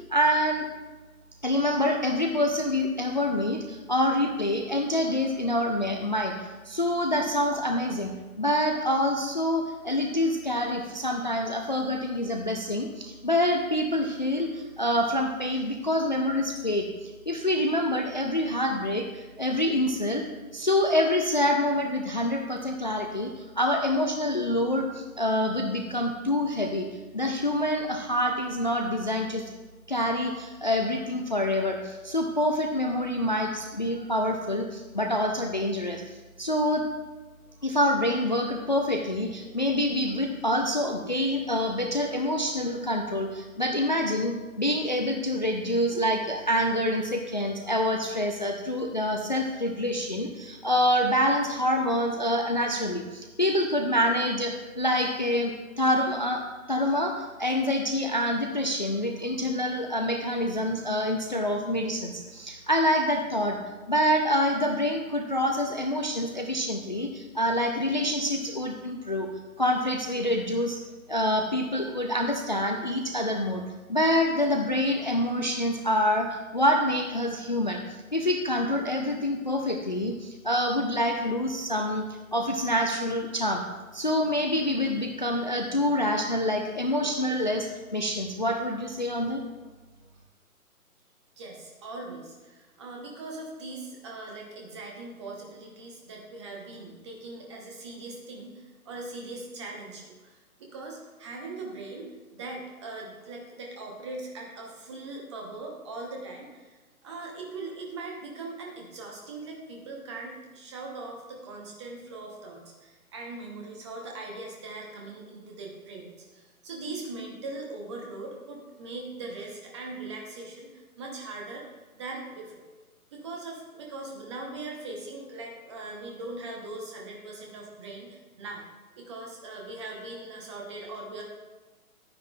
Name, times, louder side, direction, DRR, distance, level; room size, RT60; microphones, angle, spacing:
voice 1, 0.1-0.7 1.4-8.1 8.4-20.2 20.5-26.9 27.1-29.4 29.9-36.0 36.4-36.9 37.6-56.4 56.7-63.6 63.9-69.3 69.6-70.8 71.1-73.6 73.9-77.8 78.1-82.1 82.3-83.6 83.9-89.4, left 1 dB, 35° left, 3 dB, 0.4 m, -26 dB
voice 2, 91.4-106.8 107.0-121.7 121.9-122.6 123.1-128.7 129.0-131.2, right 2 dB, 20° right, 0 dB, 1.0 m, -40 dB
11.0 x 9.5 x 2.4 m, 1.2 s
figure-of-eight pair, 135°, 43 cm